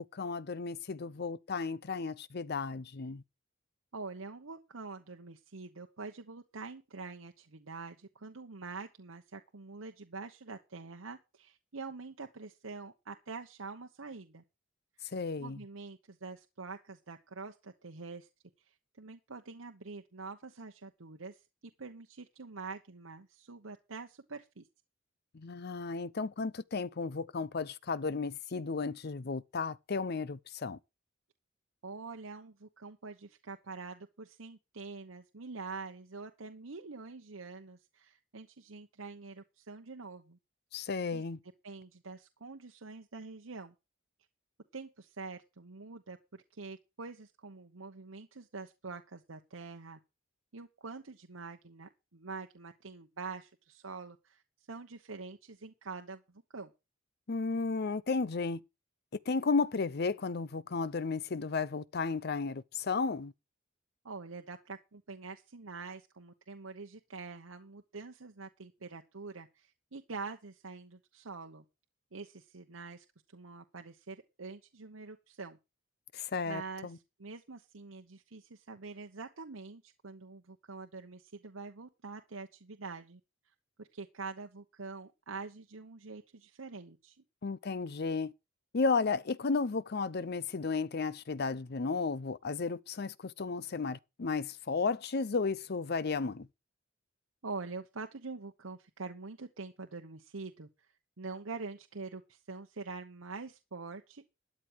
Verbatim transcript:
O cão adormecido voltar a entrar em atividade? Olha, um vulcão adormecido pode voltar a entrar em atividade quando o magma se acumula debaixo da terra e aumenta a pressão até achar uma saída. Sei. Movimentos das placas da crosta terrestre também podem abrir novas rachaduras e permitir que o magma suba até a superfície. Ah, então quanto tempo um vulcão pode ficar adormecido antes de voltar a ter uma erupção? Olha, um vulcão pode ficar parado por centenas, milhares ou até milhões de anos antes de entrar em erupção de novo. Isso Sei. depende das condições da região. O tempo certo muda porque coisas como movimentos das placas da Terra e o quanto de magna- magma tem embaixo do solo são diferentes em cada vulcão. Hum, entendi. E tem como prever quando um vulcão adormecido vai voltar a entrar em erupção? Olha, dá para acompanhar sinais como tremores de terra, mudanças na temperatura e gases saindo do solo. Esses sinais costumam aparecer antes de uma erupção. Certo. Mas, mesmo assim, é difícil saber exatamente quando um vulcão adormecido vai voltar a ter atividade, porque cada vulcão age de um jeito diferente. Entendi. E olha, e quando um vulcão adormecido entra em atividade de novo, as erupções costumam ser mar- mais fortes ou isso varia muito? Olha, o fato de um vulcão ficar muito tempo adormecido não garante que a erupção será mais forte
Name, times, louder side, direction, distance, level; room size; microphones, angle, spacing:
voice 1, 0.0-3.2 15.1-15.6 25.3-30.8 40.7-41.4 57.3-58.6 59.3-63.3 76.1-77.0 87.4-88.3 88.7-96.5, left 4 dB, 50° left, 0.6 m, -33 dB
voice 2, 3.9-14.4 15.4-18.3 18.6-21.4 21.8-24.6 31.8-40.4 41.1-41.2 41.6-43.7 44.7-50.0 50.5-54.4 54.7-56.2 56.5-56.7 64.0-71.6 72.1-75.6 76.5-76.9 77.2-83.2 83.8-87.2 97.4-104.2, right 4 dB, 85° right, 1.1 m, -45 dB
13.0 x 9.5 x 4.6 m
head